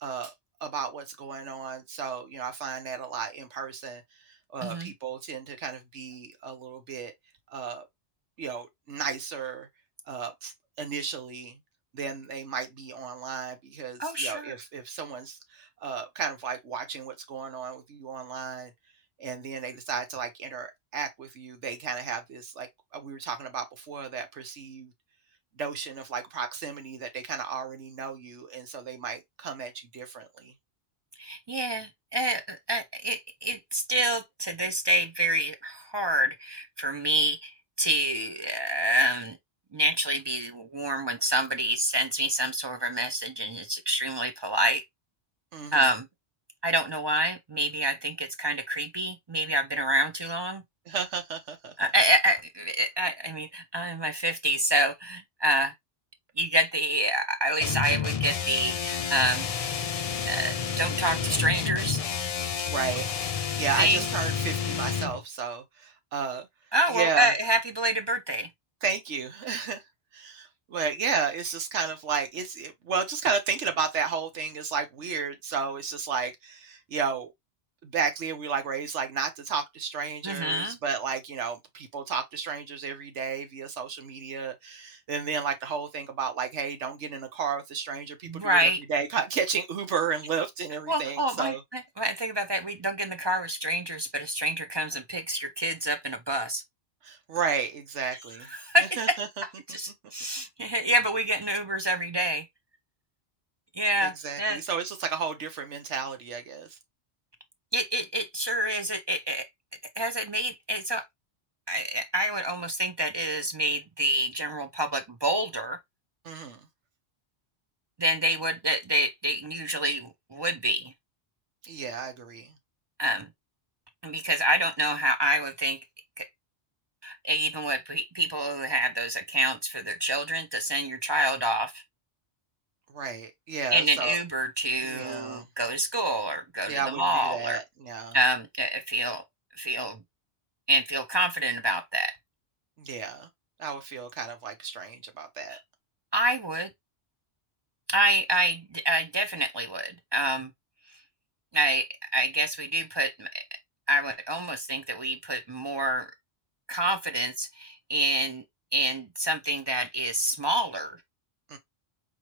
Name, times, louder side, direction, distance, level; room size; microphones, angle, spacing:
voice 1, 0.0-0.3 0.6-7.1 7.5-7.9 8.4-9.7 10.1-11.6 11.9-18.7 19.2-24.9 25.5-30.5 45.5-45.9 50.9-51.7 62.6-66.5 66.9-67.3 68.8-69.8 70.1-77.3 77.8-91.6 97.0-98.5 98.8-99.4 104.0-106.8 116.2-116.7 121.6-122.5 132.9-134.2 134.8-135.5 136.6-138.2 142.8-143.3 143.6-145.6 161.5-161.6, right 6 dB, 90° right, 1.3 m, -33 dB
voice 2, 4.6-4.9 14.0-14.5 31.2-39.4 39.7-44.8 45.7-46.1 46.6-50.6 51.8-55.7 56.4-59.5 60.3-62.0 63.8-64.1 66.7-68.5 80.2-80.8 88.3-88.8 90.9-96.6 98.6-99.2 99.7-102.4 103.8-104.6 107.7-109.5 110.0-111.0 111.7-115.8 118.0-120.9 123.0-123.3 124.0-125.8 126.2-126.3 127.0-131.8 133.7-137.6 138.1-139.2 139.6-140.0 140.7-142.1 145.5-145.6 146.1-146.7 147.9-150.5 151.5-153.4 153.9-156.1 156.7-158.4 158.7-161.0, right 1 dB, 35° right, 0.4 m, -27 dB
sound 1, 57.6-65.2, left 7 dB, 55° left, 0.4 m, -30 dB
4.3 x 3.0 x 2.9 m
omnidirectional pair, 1.2 m